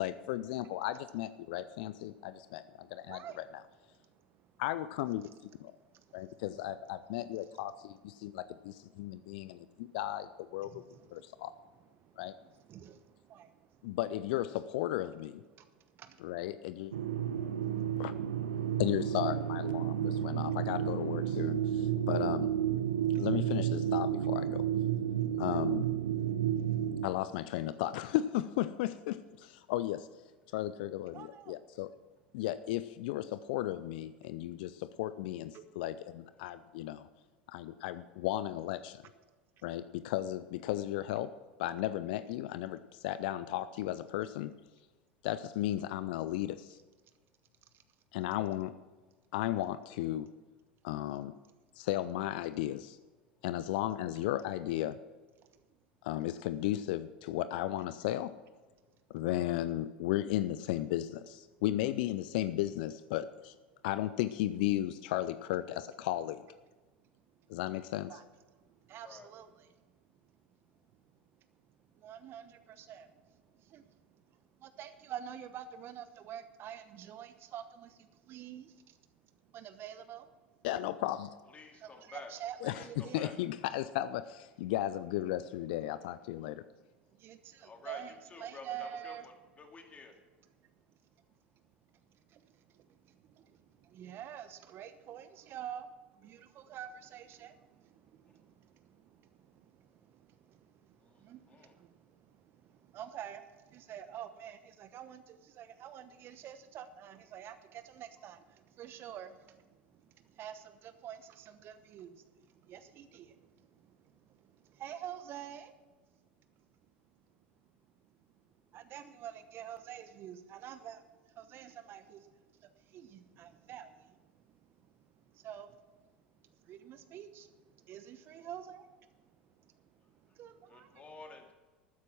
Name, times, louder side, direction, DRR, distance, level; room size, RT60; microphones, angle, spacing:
voice 1, 0.0-3.2 4.6-5.7 6.1-10.7 11.1-11.5 12.2-12.3 13.8-15.4 16.2-16.9 18.0-18.1 18.8-22.5 23.1-24.7 25.4-25.9 27.0-30.1 30.5-31.9 32.3-37.1 37.5-39.0 39.6-41.3 41.6-44.5 45.2-46.8 48.1-48.7 49.3-50.3 50.8-51.4 51.8-53.0 53.4-55.0 56.0-58.3 59.1-63.5 63.8-66.4 67.5-68.1 80.6-81.3 82.6-86.6, left 14 dB, 60° left, 14 dB, 0.4 m, -35 dB
voice 2, 2.1-3.4 3.9-4.6 5.7-6.4 7.4-7.5 8.2-8.4 8.9-10.0 10.6-14.0 15.5-16.3 16.9-18.0 18.6-18.8 22.9-23.2 25.2-25.3 26.5-27.0 31.1-31.6 35.5-35.7 39.0-39.1 39.6-39.7 47.7-47.8 55.4-55.7 66.9-67.6 68.1-80.6 81.7-83.3 87.0-89.3 90.5-91.2 91.5-115.8 116.1-128.8 130.2-131.2, right 10 dB, 45° right, 11 dB, 1.0 m, -49 dB
sound 1, 16.9-27.1, right 10 dB, 80° right, 0.6 m, -31 dB
voice 3, 81.5-82.3 82.7-83.4 87.6-88.0 88.3-89.3 89.6-90.1 101.0-101.7 130.7-131.5, left 4 dB, 25° left, 3 dB, 2.4 m, -51 dB
12.5 x 9.7 x 6.1 m, 1.2 s
hypercardioid pair, 80°, 6 cm